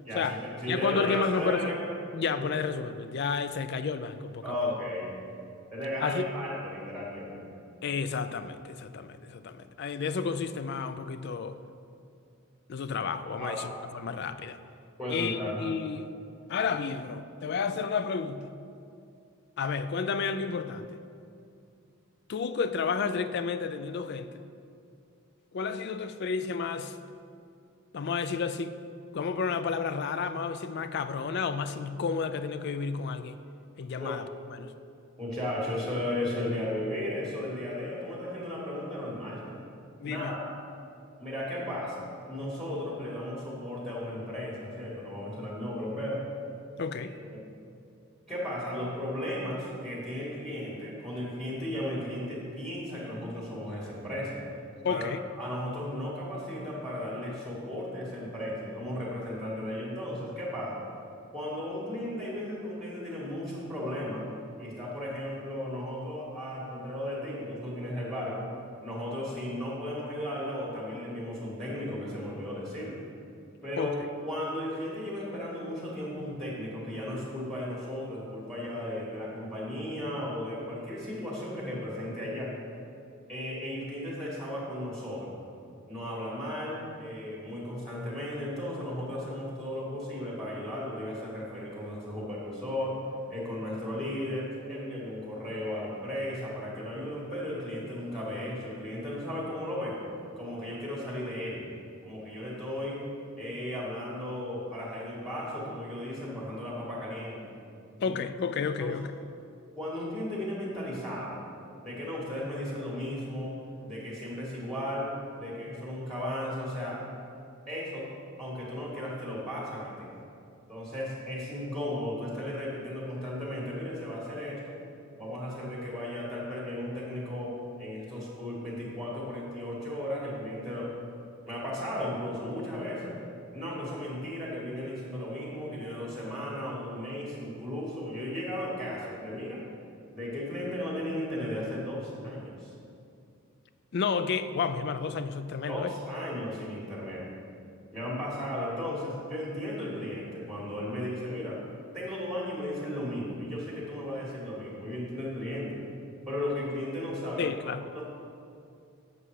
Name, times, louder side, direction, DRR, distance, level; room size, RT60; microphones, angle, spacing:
voice 1, 0.0-1.8 4.4-5.1 5.7-7.5 13.4-13.7 15.0-15.6 34.0-34.2 35.2-39.6 40.0-40.5 41.2-46.2 47.3-47.4 48.3-54.4 54.9-55.1 55.4-60.8 61.3-64.2 64.6-68.5 68.8-73.0 73.6-73.9 74.2-82.5 83.3-85.3 85.9-93.0 93.3-100.0 100.4-101.6 102.0-103.0 103.4-107.5 108.0-108.1 108.8-108.9 109.8-111.4 111.8-113.6 113.8-117.0 117.7-118.1 118.4-120.1 120.7-124.8 125.2-131.0 131.5-133.1 133.5-139.6 140.1-142.7 145.7-147.2 147.9-151.6 151.9-155.8 156.3-157.5 157.9-158.0, left 1 dB, ahead, -5 dB, 1.8 m, -35 dB
voice 2, 0.7-1.7 2.1-4.7 6.0-6.3 7.8-11.6 12.7-14.6 15.1-16.1 16.5-18.5 19.6-21.0 22.3-24.3 25.5-27.0 27.9-28.8 29.1-33.4 33.8-34.2 34.5-34.7 40.0-40.4 46.8-47.2 54.8-55.2 73.8-74.1 108.0-109.1 143.9-145.9 157.4-157.9, left 5 dB, 50° left, 11 dB, 0.3 m, -31 dB
7.8 x 6.7 x 4.8 m, 2.5 s
head